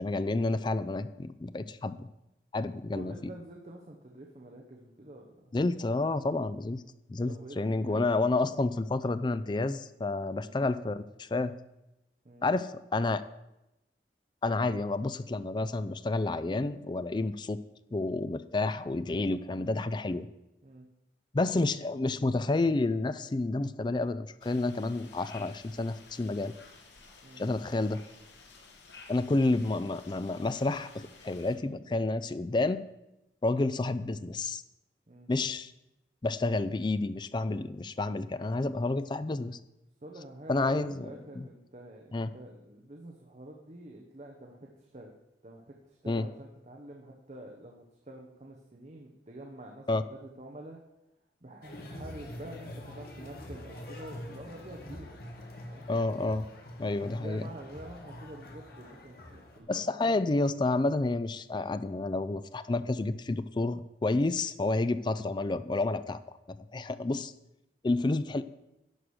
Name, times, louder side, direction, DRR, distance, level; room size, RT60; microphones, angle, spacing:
voice 1, 0.0-2.1 2.5-3.1 5.5-6.8 7.1-11.5 12.4-13.2 14.4-17.6 17.9-20.3 21.3-26.5 27.4-28.0 29.1-32.9 33.4-34.6 35.3-35.7 36.2-39.6 40.5-41.1 41.4-41.5 42.1-42.3 46.1-46.3 49.9-50.0 55.9-56.5 56.8-57.4 59.7-66.2 66.7-67.3 67.8-68.4, left 2 dB, 25° left, 13 dB, 0.4 m, -30 dB
voice 2, 2.9-5.5 7.2-8.1 10.3-10.6 12.2-12.5 20.6-20.8 27.2-27.4 35.1-35.3 40.0-45.1 45.4-50.8 51.4-55.2 55.7-55.9 57.1-60.1, right 1 dB, 40° right, 0 dB, 0.9 m, -47 dB
sound 1, 24.4-31.6, left 4 dB, 85° left, 1.4 m, -53 dB
sound 2, 51.6-59.6, left 1 dB, 55° left, 1.8 m, -45 dB
11.0 x 4.8 x 6.4 m, 0.91 s
head